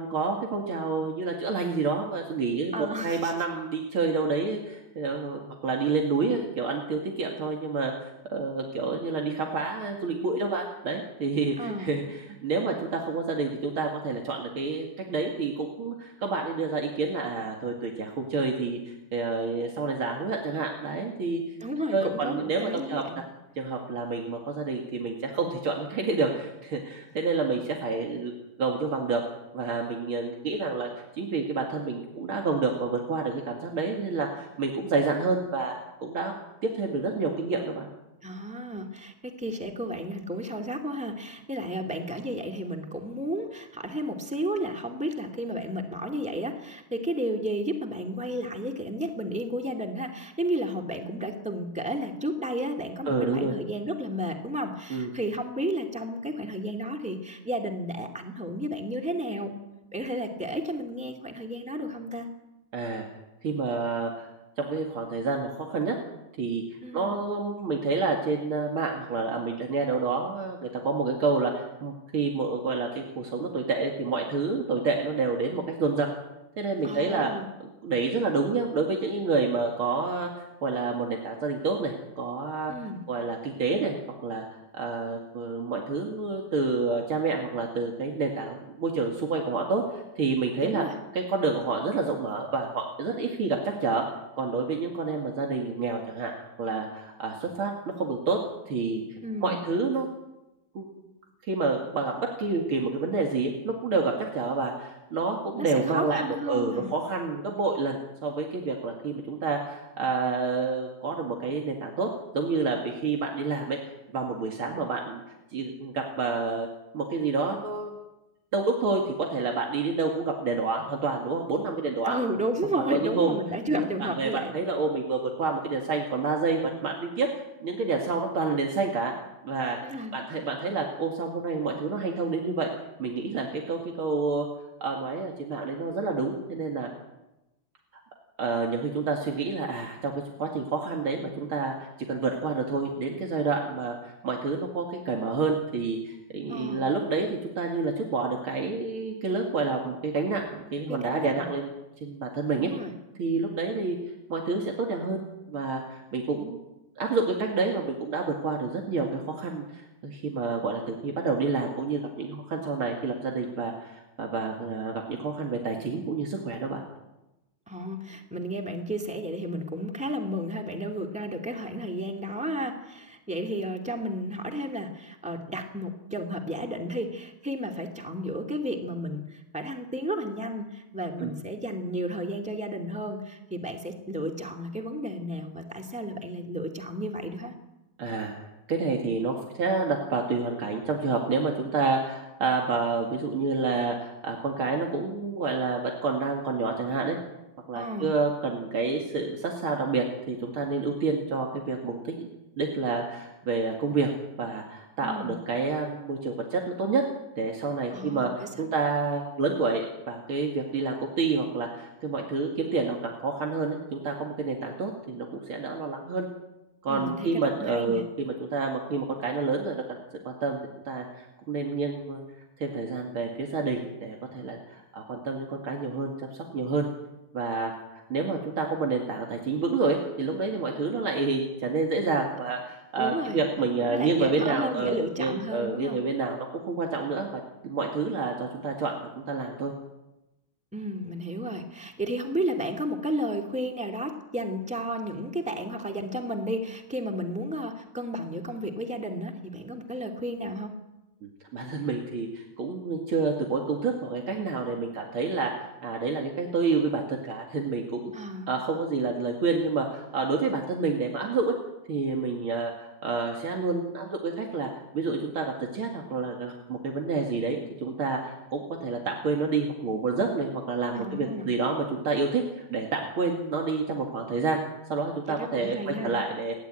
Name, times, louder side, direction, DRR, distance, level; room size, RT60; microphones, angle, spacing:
voice 1, 0.0-21.4 21.9-23.1 23.6-28.3 28.6-29.2 29.5-30.9 31.2-36.3 36.6-37.9 53.1-53.5 54.9-55.1 62.7-63.1 63.4-64.3 64.6-66.0 66.4-66.6 66.9-76.1 76.6-77.3 77.8-80.3 80.6-82.7 83.1-84.0 84.2-90.9 91.1-94.1 94.4-96.3 96.6-97.7 98.0-99.0 99.4-100.1 100.7-100.9 101.4-112.1 112.3-113.8 114.1-115.2 115.5-116.7 116.9-117.9 118.5-122.2 122.9-123.4 123.7-127.3 127.6-129.1 129.4-129.8 130.1-132.7 133.0-134.5 134.8-136.9 138.4-151.7 152.0-152.7 153.2-154.0 154.3-156.6 157.0-166.8 181.2-181.3 188.0-188.3 188.7-197.2 197.7-202.3 202.6-204.1 204.4-207.1 207.4-216.3 216.8-220.0 220.2-222.2 222.6-226.3 226.5-226.9 227.3-227.7 228.1-237.3 237.6-239.7 251.5-255.5 255.8-258.0 258.5-261.5 261.9-274.6 274.9-276.6, right 4 dB, 85° right, 1 dB, 3.0 m, -29 dB
voice 2, 2.7-3.4 11.6-11.9 21.6-23.2 38.2-59.5 59.9-62.3 66.8-67.1 76.8-77.5 82.7-83.0 90.6-90.9 99.2-99.6 105.6-106.9 122.0-124.5 129.8-130.1 146.5-146.9 150.9-151.4 152.6-152.9 167.7-187.5 197.7-198.1 205.0-205.4 207.9-208.7 216.9-218.0 233.0-233.4 233.8-236.0 240.7-250.7 258.1-258.5 270.9-271.5 275.3-276.1, equal, 5° right, 3 dB, 2.3 m, -32 dB
30.0 x 12.0 x 9.2 m, 0.96 s
omnidirectional pair, 2.3 m